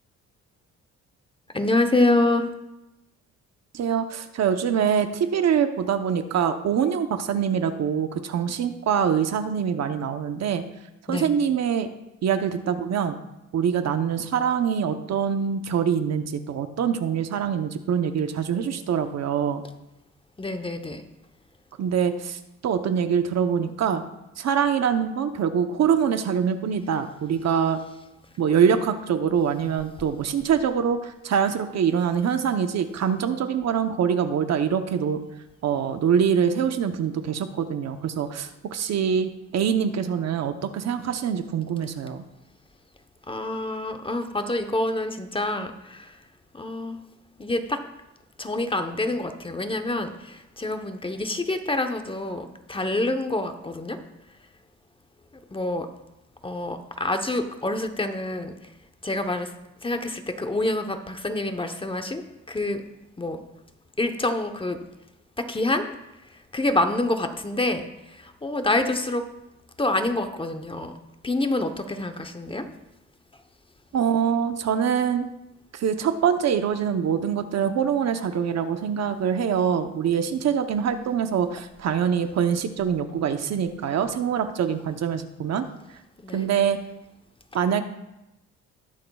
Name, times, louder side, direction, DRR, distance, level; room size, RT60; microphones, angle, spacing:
voice 1, 1.5-2.5 11.1-11.3 20.4-21.0 43.3-46.2 46.5-47.0 47.4-47.9 48.4-54.0 55.5-55.9 56.4-58.5 59.0-59.5 59.8-62.8 63.2-63.4 64.0-64.8 65.4-65.9 66.5-69.3 69.8-70.9 71.2-72.7 86.2-86.5, left 2 dB, 15° left, 6 dB, 0.9 m, -27 dB
voice 2, 3.7-10.6 11.1-11.9 12.2-13.2 13.5-19.6 21.8-24.0 24.4-27.8 28.4-35.2 35.6-42.2 73.9-75.3 75.7-85.6 86.3-86.8 87.5-87.8, right 7 dB, 60° right, 8 dB, 0.9 m, -24 dB
19.5 x 6.6 x 2.3 m, 0.92 s
cardioid pair, 90°, 30 cm